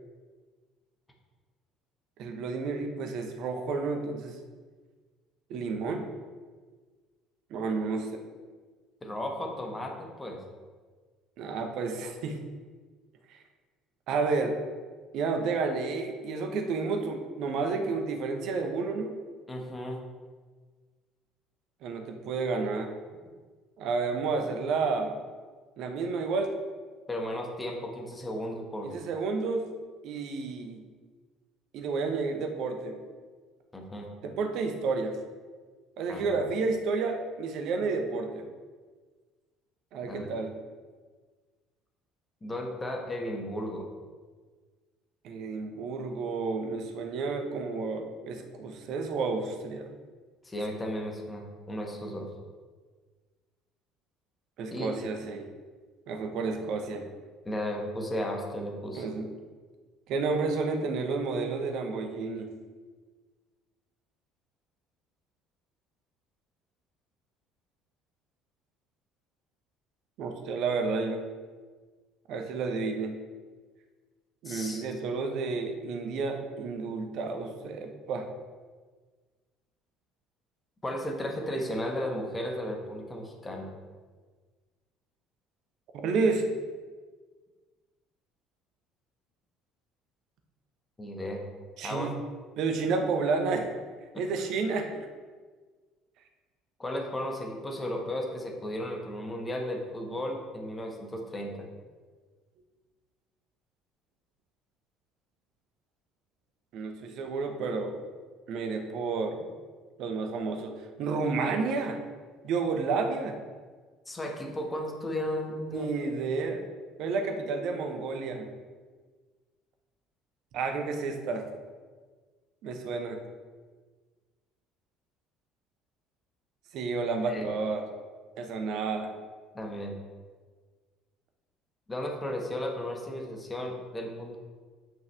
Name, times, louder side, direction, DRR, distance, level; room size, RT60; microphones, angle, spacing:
voice 1, 2.2-4.4 5.5-6.0 7.5-8.1 11.4-12.4 13.3-13.4 14.1-14.6 15.1-19.1 21.8-22.9 23.8-25.2 25.8-26.5 28.8-29.7 30.0-30.8 31.7-33.0 34.2-35.2 36.0-38.4 39.9-40.5 45.2-49.9 54.6-55.5 56.1-57.0 59.0-59.3 60.1-62.5 70.2-71.2 72.3-73.2 74.4-78.3 85.9-86.5 91.8-92.2 92.6-93.7 94.2-95.1 106.7-108.0 108.5-109.4 110.0-112.0 112.4-113.4 115.7-116.6 117.0-118.5 120.5-121.5 122.6-123.2 126.7-127.8 128.4-129.1, right 4 dB, 55° right, 4 dB, 1.0 m, -31 dB
voice 2, 9.0-10.4 19.5-20.0 27.1-28.9 33.7-34.1 36.1-36.2 40.0-40.3 42.4-43.9 50.4-52.3 54.7-54.9 57.4-59.1 74.4-74.8 80.8-83.7 91.0-91.4 91.8-92.1 96.8-101.5 114.1-115.9 127.3-127.5 129.5-130.0 131.9-134.4, left 1 dB, 20° left, 1 dB, 1.4 m, -34 dB
9.1 x 5.4 x 3.4 m, 1.4 s
figure-of-eight pair, 55°, 0 cm